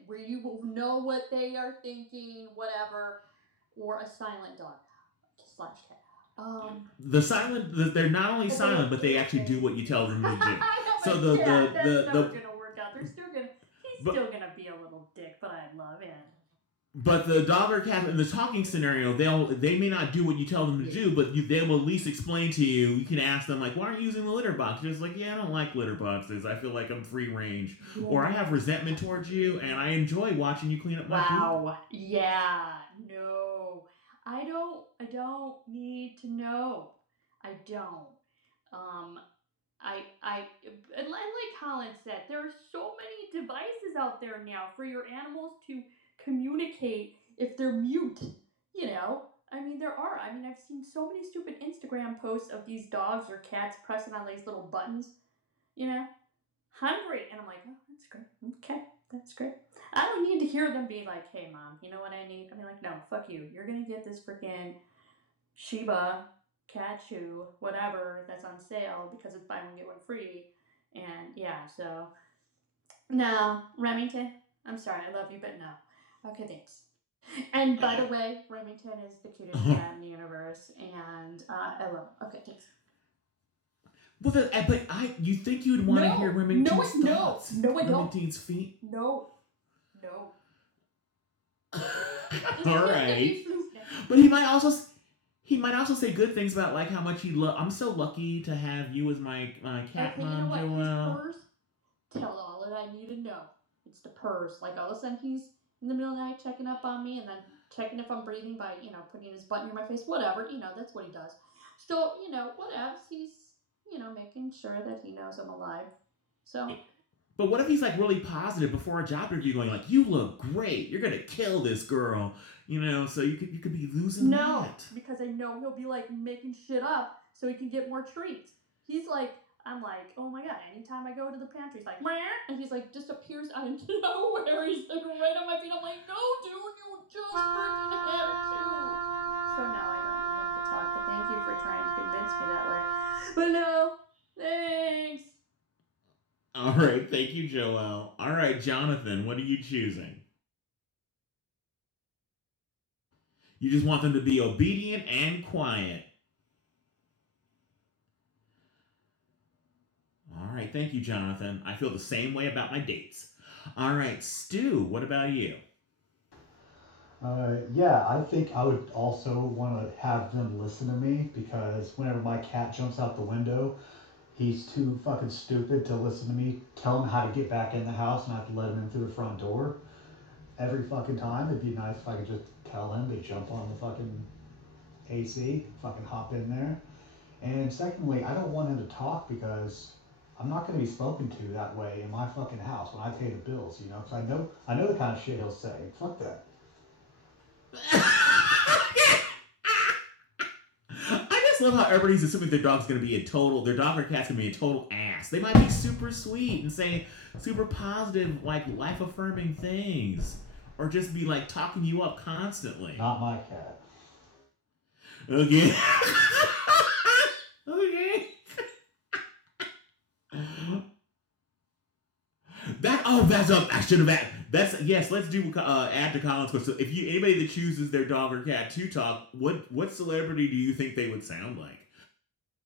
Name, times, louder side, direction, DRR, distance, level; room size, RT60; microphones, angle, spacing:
voice 1, 0.0-3.1 3.8-4.7 5.6-5.7 6.4-6.9 8.5-9.8 10.1-13.5 13.8-16.2 18.6-18.7 20.8-20.9 27.8-28.6 31.0-33.8 34.3-36.9 37.4-38.1 38.7-39.2 39.8-45.8 46.2-47.1 47.4-48.3 48.7-49.2 49.5-55.1 55.8-56.1 56.7-57.7 58.1-58.8 59.1-59.5 59.8-64.7 65.6-66.2 66.7-70.4 70.9-72.1 73.1-74.3 74.6-75.7 76.2-76.8 77.2-82.5 85.9-88.1 88.8-89.2 89.9-90.3 92.6-94.1 100.0-101.4 102.1-103.4 104.2-105.4 105.8-107.4 107.7-113.3 113.9-115.9 116.5-116.7 119.4-119.5 124.2-127.0 127.4-128.4 128.9-129.3 129.6-139.0 139.6-143.9 144.4-145.2, right 3 dB, 35° right, 3 dB, 0.7 m, -34 dB
voice 2, 7.0-10.6 11.1-12.2 13.0-13.1 14.0-14.1 16.9-31.5 79.5-79.8 84.2-87.3 87.8-88.7 91.7-93.3 93.9-94.8 95.5-101.2 117.4-124.7 146.5-150.1 153.6-156.0 160.3-165.6 197.7-199.3 199.6-200.0 200.4-200.5 200.9-210.3 210.8-213.0 215.0-218.7 219.1-219.2 219.6-219.7 220.3-220.8 222.5-232.0, left 5 dB, 40° left, 2 dB, 0.4 m, -27 dB
Wind instrument woodwind instrument, 137.3-143.3, right 6 dB, 85° right, 0.5 m, -32 dB
voice 3, 166.3-189.9 190.3-196.5 196.9-197.0 197.8-197.9 212.9-214.3, left 3 dB, 75° left, -2 dB, 1.4 m, -32 dB
Fireworks, 205.5-209.9 210.2-211.0, left 3 dB, 55° left, 0.8 m, -30 dB
3.4 x 2.8 x 3.0 m, 0.41 s
wide cardioid pair, 125°, 40 cm